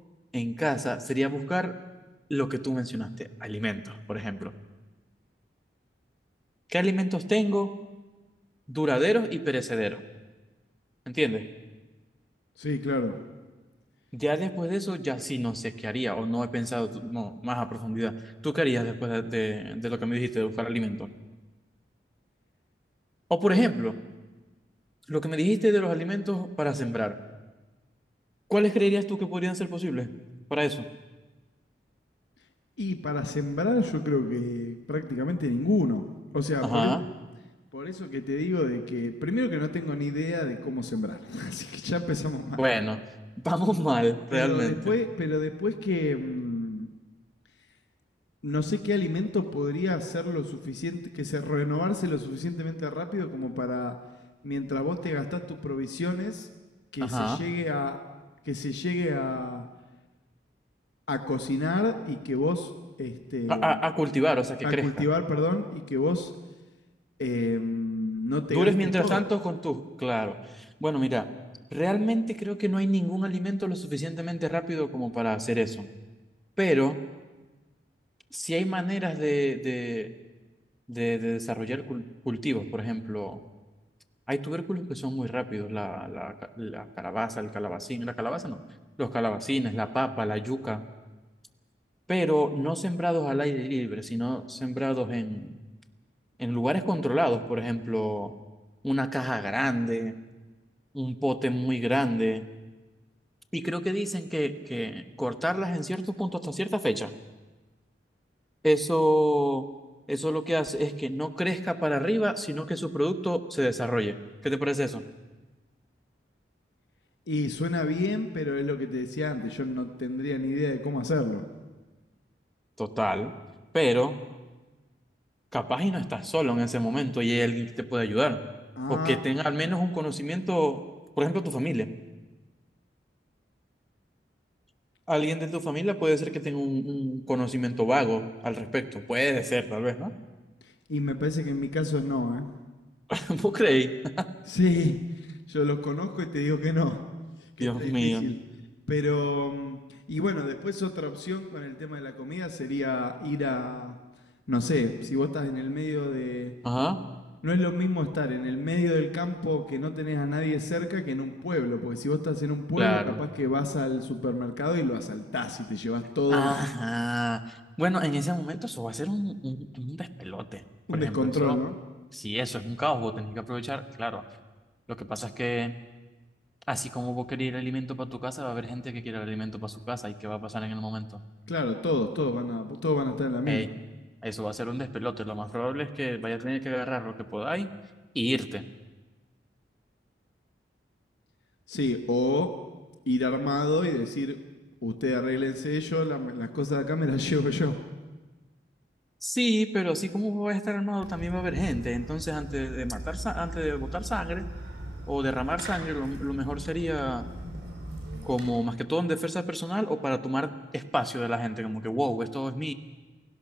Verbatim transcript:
en casa sería buscar lo que tú mencionaste, alimentos, por ejemplo. ¿Qué alimentos tengo duraderos y perecederos? ¿Entiendes? Sí, claro. Ya después de eso, ya sí no sé qué haría o no he pensado no, más a profundidad. ¿Tú qué harías después de, de- de lo que me dijiste de buscar alimentos? O por ejemplo, lo que me dijiste de los alimentos para sembrar. ¿Cuáles creerías tú que podrían ser posibles para eso? Y para sembrar yo creo que prácticamente ninguno. O sea, por, e- Ajá, por eso que te digo de que primero que no tengo ni idea de cómo sembrar. Así que ya empezamos mal. bueno, vamos mal, Pero realmente. después, pero después que mm, no sé qué alimento podría ser lo suficiente, que se renovarse lo suficientemente rápido como para, mientras vos te gastás tus provisiones, que se Ajá, llegue a, que se llegue a, a cocinar y que vos, a, este, a- a cultivar, o sea, que a crezca. cultivar, perdón, y que vos eh, no te Dures gastes mientras todo. tanto con tú, claro. Bueno, mira, realmente creo que no hay ningún alimento lo suficientemente rápido como para hacer eso. Pero si hay maneras de, de, de- de desarrollar cul- cultivos, por ejemplo, hay tubérculos que son muy rápidos, la, la, ca- la calabaza, el calabacín, la calabaza no, los calabacines, la papa, la yuca, pero no sembrados al aire libre, sino sembrados en, en lugares controlados, por ejemplo, una caja grande, un pote muy grande. Y creo que dicen que, que cortarlas en ciertos puntos hasta cierta fecha. Eso, eso lo que hace es que no crezca para arriba, sino que su producto se desarrolle. ¿Qué te parece eso? Y suena bien, pero es lo que te decía antes, yo no tendría ni idea de cómo hacerlo. Total. Pero capaz y no estás solo en ese momento y hay alguien que te puede ayudar. O que tenga al Ah, menos un conocimiento, por ejemplo, tu familia. Alguien de tu familia puede ser que tenga un, un conocimiento vago al respecto. Puede ser, tal vez, ¿no? y me parece que en mi caso no, ¿eh? ¿Vos creéis? Sí, yo los conozco y te digo que no, que está Dios mío. difícil. Pero, mm, y bueno, después otra opción con el tema de la comida sería ir a, no sé, si vos estás en el medio de... Ajá. No es lo mismo estar en el medio del campo que no tenés a nadie cerca que en un pueblo, porque si vos estás en un pueblo, Claro. capaz que vas al supermercado y lo asaltás y te llevas todo Ajá. Bueno, en ese momento eso va a ser un, un, un despelote. un Por ejemplo, descontrol, ¿no? eso, si eso es un caos, vos tenés que aprovechar, claro. Lo que pasa es que, así como vos querés ir alimento para tu casa, va a haber gente que quiere el alimento para su casa. ¿Y qué va a pasar en el momento? Claro, todos, todos van a, todos van a estar en la misma. Ey, eso va a ser un despelote. Lo más probable es que vayas a tener que agarrar lo que podáis y irte. Sí, o ir armado y decir, usted arréglense yo, la- las cosas de acá me las llevo yo. Sí, pero así como vos vas a estar armado, también va a haber gente. Entonces, antes de matar, sa- antes de botar sangre o derramar sangre, lo, lo mejor sería como más que todo en defensa personal o para tomar espacio de la gente, como que, wow, esto es mi,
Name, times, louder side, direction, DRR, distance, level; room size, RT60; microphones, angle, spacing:
voice 1, 0.3-1.7 2.3-4.5 6.7-7.7 8.7-10.0 11.1-11.4 14.1-18.1 18.4-21.1 23.3-23.9 25.1-27.2 28.5-30.1 30.5-30.9 36.6-37.0 42.5-43.0 43.4-44.9 57.0-57.4 63.5-65.1 68.5-71.3 71.7-75.9 76.6-77.0 78.3-80.1 80.9-83.4 84.3-88.6 89.0-90.8 92.1-95.5 96.4-98.3 98.8-100.1 100.9-102.4 103.5-107.1 108.6-109.7 110.1-114.2 114.4-115.0 122.8-123.3 123.7-124.2 125.5-128.4 128.9-130.8 131.2-131.9 135.1-140.1 143.1-144.3 147.6-148.3 156.6-157.0 162.8-163.2 166.3-170.6 170.9-171.6 172.1-174.2 175.0-175.7 176.7-181.2 183.5-183.7 184.2-187.7 188.1-188.6 199.2-204.4 205.1-207.3 208.2-212.7, equal, ahead, 7 dB, 1.0 m, -28 dB
voice 2, 12.6-13.1 23.5-23.6 32.8-36.0 36.3-36.9 37.7-42.6 44.3-46.9 48.4-53.9 54.4-56.5 56.9-58.0 58.4-59.6 61.1-62.7 63.0-63.8 64.6-66.3 67.2-68.7 69.0-69.2 117.3-121.4 128.8-129.2 140.9-142.5 144.5-147.0 147.6-148.4 148.9-153.9 154.5-156.5 157.4-166.6 170.9-171.8 181.5-183.7 191.7-192.5 193.1-194.4 194.8-197.8, left 2 dB, 80° left, 6 dB, 1.0 m, -28 dB
Fireworks, 201.0-208.5, right 1 dB, 80° right, 5.6 m, -38 dB
29.0 x 17.0 x 6.1 m, 1.2 s
head